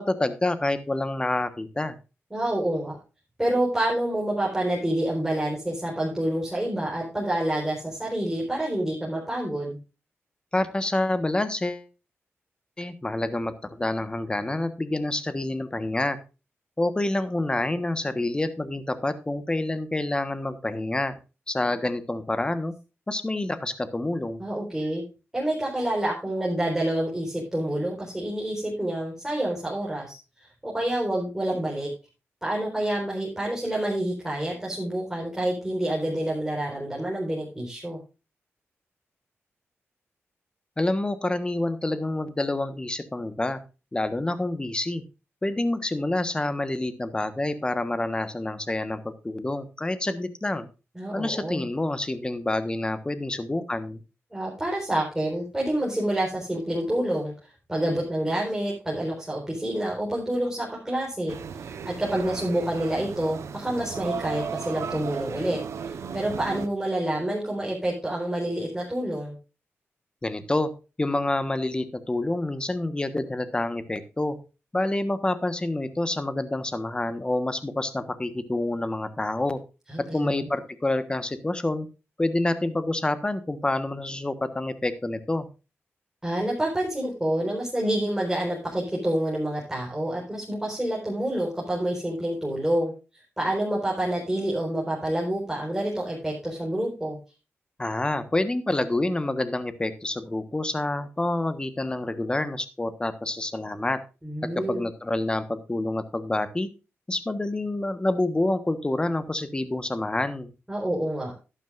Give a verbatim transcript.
Matatag ka kahit walang nakakakita. Ah, oo nga. Pero paano mo mapapanatili ang balanse sa pagtulong sa iba at pag-aalaga sa sarili para hindi ka mapagod? Para sa balanse, mahalagang magtakda ng hangganan at bigyan ng sarili ng pahinga. Okay lang unahin ang sarili at maging tapat kung kailan kailangan magpahinga. Sa ganitong paraan, no, mas may lakas ka tumulong. Ah, okay. Eh may kakilala akong nagdadalawang isip tumulong kasi iniisip niyang sayang sa oras o kaya wag walang balik. Paano kaya mahi paano sila mahihikayat na subukan kahit hindi agad nila nararamdaman ang benepisyo? Alam mo, karaniwan talagang magdalawang isip ang iba, lalo na kung busy. Pwedeng magsimula sa maliliit na bagay para maranasan ang saya ng pagtulong, kahit saglit lang. Ah, Ano sa oo. tingin mo ang simpleng bagay na pwedeng subukan? Ah, para sa akin, puwedeng magsimula sa simpleng tulong, pag-abot ng gamit, pag-alok sa opisina o pagtulong sa kaklase. At kapag nasubukan nila ito, baka mas mahikayat pa silang tumulong ulit. Pero paano mo malalaman kung maepekto ang maliliit na tulong? Ganito, yung mga maliliit na tulong minsan hindi agad halata ang epekto. Bale, mapapansin mo ito sa magandang samahan o mas bukas na pakikitungo ng mga tao. Ah, At kung may gano'n. partikular kang sitwasyon, pwede natin pag-usapan kung paano mo nasusukat ang epekto nito. Ah, napapansin ko na mas nagiging magaan ang pakikitungo ng mga tao at mas bukas sila tumulong kapag may simpleng tulong. Paano mapapanatili o mapapalago pa ang ganitong epekto sa grupo? Ah, pwedeng palaguin ang magandang epekto sa grupo sa pamamagitan ng regular na suporta at pasasalamat. At kapag Hmm. natural na ang pagtulong at pagbati, mas madaling ma- nabubuo ang kultura ng positibong samahan. Ah, oo nga.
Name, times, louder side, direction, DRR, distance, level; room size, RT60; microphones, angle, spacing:
voice 1, 0.0-1.9 10.5-11.9 12.8-16.2 16.8-21.2 21.5-22.7 23.1-24.4 40.8-43.6 43.9-45.0 45.4-50.7 51.1-54.0 70.2-70.7 71.0-74.4 74.7-79.6 80.0-81.9 82.2-85.5 97.8-104.0 104.7-106.7 107.1-110.5, left 2 dB, 20° left, 11 dB, 1.3 m, -27 dB
voice 2, 2.3-3.0 3.4-9.8 24.4-25.0 25.3-30.2 30.6-31.9 32.4-38.0 50.9-51.6 54.3-57.3 57.7-69.4 79.9-80.5 86.2-92.9 93.4-97.2 104.2-104.8 110.7-111.3, right 1 dB, 10° right, -4 dB, 4.4 m, -28 dB
sound 1, 61.3-66.7, right 6 dB, 80° right, 1.0 m, -35 dB
11.5 x 11.0 x 2.5 m, 0.30 s
wide cardioid pair, 90°, 5 cm